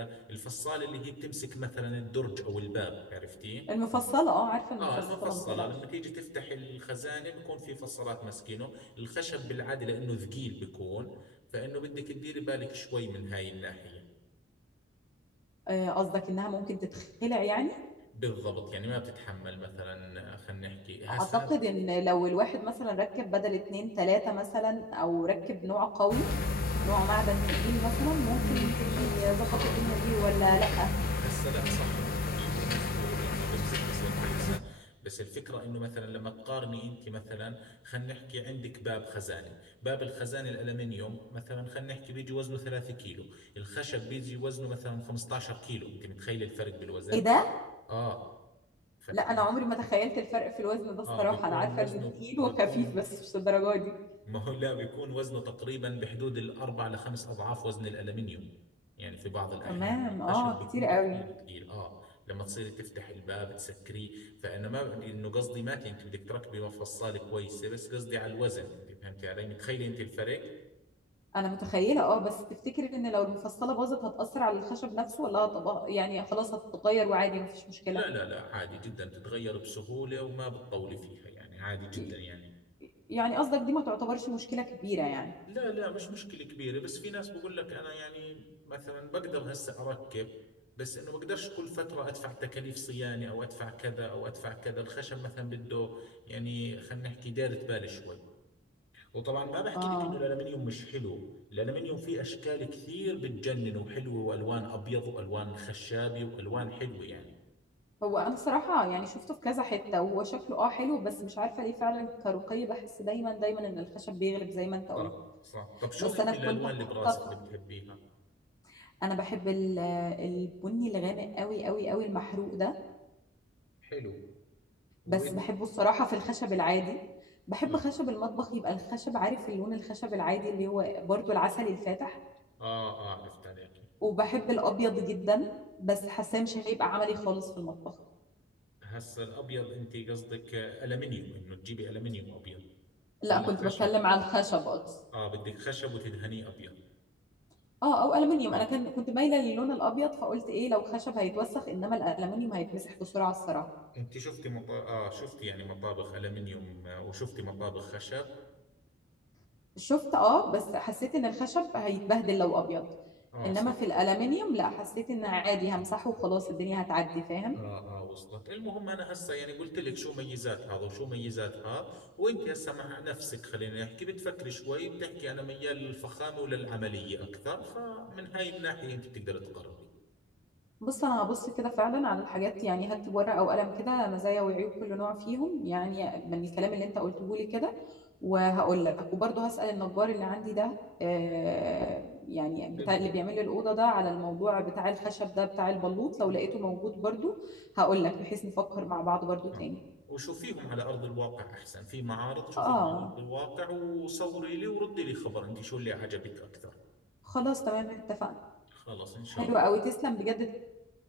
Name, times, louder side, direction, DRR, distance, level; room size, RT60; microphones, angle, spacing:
voice 1, 0.0-3.7 3.9-4.0 4.8-11.1 11.5-14.0 18.1-21.5 29.5-29.8 31.2-47.2 47.9-48.3 49.0-49.5 51.1-52.9 54.3-58.5 59.0-60.0 60.3-61.9 62.3-70.5 77.9-82.5 85.5-90.3 90.8-98.2 98.9-101.2 101.5-107.3 115.0-115.1 115.4-118.0 123.8-124.2 125.0-125.4 127.6-127.8 132.6-133.7 138.8-142.6 143.3-143.9 145.1-146.7 148.5-148.6 153.9-158.3 163.3-163.8 167.5-179.9 192.7-193.1 199.5-199.6 200.1-206.8 208.7-209.5, left 1 dB, 80° left, 5 dB, 5.8 m, -38 dB
voice 2, 3.7-4.9 5.2-5.7 15.7-17.7 21.1-26.3 26.8-30.9 47.1-47.5 49.1-53.9 59.7-61.2 71.3-72.4 72.6-78.0 82.0-82.1 83.1-85.3 99.7-100.1 108.0-115.1 116.0-116.6 117.0-117.4 118.7-122.8 125.1-127.0 127.5-132.2 134.0-135.5 135.8-137.9 143.2-144.9 147.8-153.7 159.8-162.9 163.4-167.6 180.8-187.7 188.2-190.7 191.0-199.8 202.6-203.1 207.3-208.4 209.3-210.5, left 1 dB, 20° left, 1 dB, 3.0 m, -30 dB
sound 1, 26.1-34.6, left 3 dB, 55° left, 1.1 m, -31 dB
27.0 x 27.0 x 7.2 m, 0.88 s
head